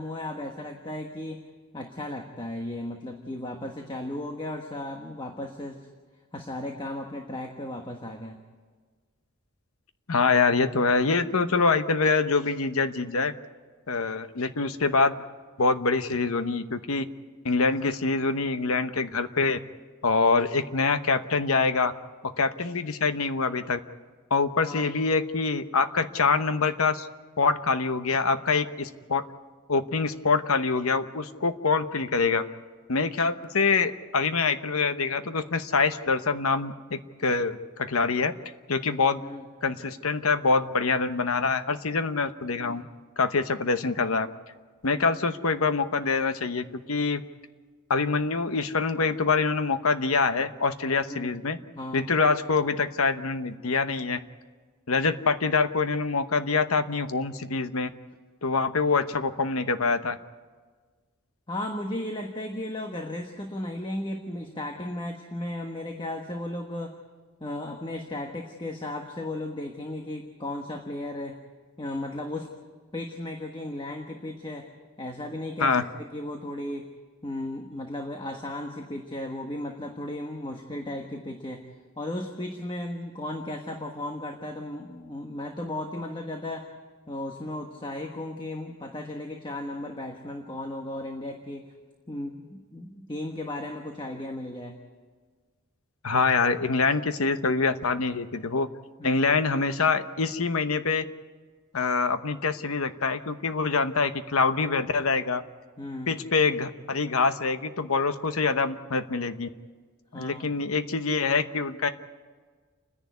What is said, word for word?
हुआ है, अब ऐसा लगता है कि अच्छा लगता है ये, मतलब कि वापस से चालू हो गया और सब वापस से सारे काम अपने ट्रैक पे वापस आ गए। हाँ यार, ये तो है। ये तो चलो आईपीएल वगैरह जो भी जीत जाए जीत जाए, अ, लेकिन उसके बाद बहुत बड़ी सीरीज होनी है, क्योंकि इंग्लैंड की सीरीज होनी, इंग्लैंड के घर पे, और एक नया कैप्टन जाएगा, और कैप्टन भी डिसाइड नहीं हुआ अभी तक। और ऊपर से ये भी है कि आपका चार नंबर का स्पॉट खाली हो गया, आपका एक स्पॉट, ओपनिंग स्पॉट खाली हो गया, उसको कौन फिल करेगा? मेरे ख्याल से अभी मैं आईपीएल वगैरह देख रहा था, तो उसमें साई सुदर्शन नाम एक अ, का खिलाड़ी है, जो कि बहुत हम्म। कंसिस्टेंट है, बहुत बढ़िया रन बना रहा है, हर सीजन में मैं उसको देख रहा हूँ, काफी अच्छा प्रदर्शन कर रहा है। मेरे ख्याल से उसको एक बार मौका दे देना चाहिए, क्योंकि अभिमन्यु ईश्वरन को एक दो बार इन्होंने मौका दिया है ऑस्ट्रेलिया सीरीज में, हाँ। ऋतुराज को अभी तक शायद इन्होंने दिया नहीं है। रजत पाटीदार को इन्होंने मौका दिया था अपनी होम सीरीज में, तो वहां पे वो अच्छा परफॉर्म नहीं कर पाया था। हाँ, मुझे ये लगता है कि ये लोग रिस्क तो नहीं लेंगे स्टार्टिंग मैच में। मेरे ख्याल से वो लोग अ, अपने स्टैटिक्स के हिसाब से वो लोग देखेंगे कि कौन सा प्लेयर है, अ, मतलब उस पिच में, क्योंकि इंग्लैंड की पिच है, ऐसा भी नहीं कह सकते हाँ कि वो थोड़ी हम्म, मतलब आसान सी पिच है, वो भी मतलब थोड़ी मुश्किल टाइप की पिच है। और उस पिच में कौन कैसा परफॉर्म करता है, तो म- मैं तो बहुत ही मतलब ज़्यादा अ, उसमें उत्साहित हूँ कि पता चले कि चार नंबर बैट्समैन कौन होगा और इंडिया की टीम के बारे में कुछ आइडिया मिल जाए। हाँ यार, इंग्लैंड की सीरीज कभी भी आसान नहीं रहती। देखो, हम्म। इंग्लैंड हमेशा इसी महीने पे अ, अपनी टेस्ट सीरीज रखता है, क्योंकि वो जानता है कि क्लाउडी वेदर रहेगा, पिच हम्म। पे घ- हरी घास रहेगी, तो बॉलर्स को उससे ज्यादा मदद मिलेगी। हाँ। लेकिन एक चीज ये है कि उनका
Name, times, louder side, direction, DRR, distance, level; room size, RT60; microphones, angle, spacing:
voice 1, 0.0-1.5 1.7-5.9 6.3-8.4 24.6-24.9 39.2-39.4 42.6-42.9 51.1-51.4 51.7-52.1 61.5-67.0 67.4-71.4 71.8-72.5 72.9-74.7 75.0-76.9 77.2-81.6 82.0-86.7 87.1-91.7 92.1-94.8 99.0-99.2 105.8-106.1 110.1-110.5, left 1 dB, 20° left, 3 dB, 1.3 m, -35 dB
voice 2, 10.1-13.3 13.9-15.2 15.6-17.1 17.4-19.6 20.0-21.9 22.2-23.8 24.3-27.1 27.4-29.2 29.7-32.4 32.9-38.3 38.7-39.2 39.6-42.8 43.2-44.3 44.8-47.2 47.9-51.6 51.9-54.2 54.9-57.9 58.4-60.2 75.6-75.8 96.0-98.7 99.0-101.0 101.7-105.4 106.1-109.5 110.2-111.9, left 4 dB, 75° left, 10 dB, 1.0 m, -25 dB
29.0 x 10.5 x 9.5 m, 1.5 s
head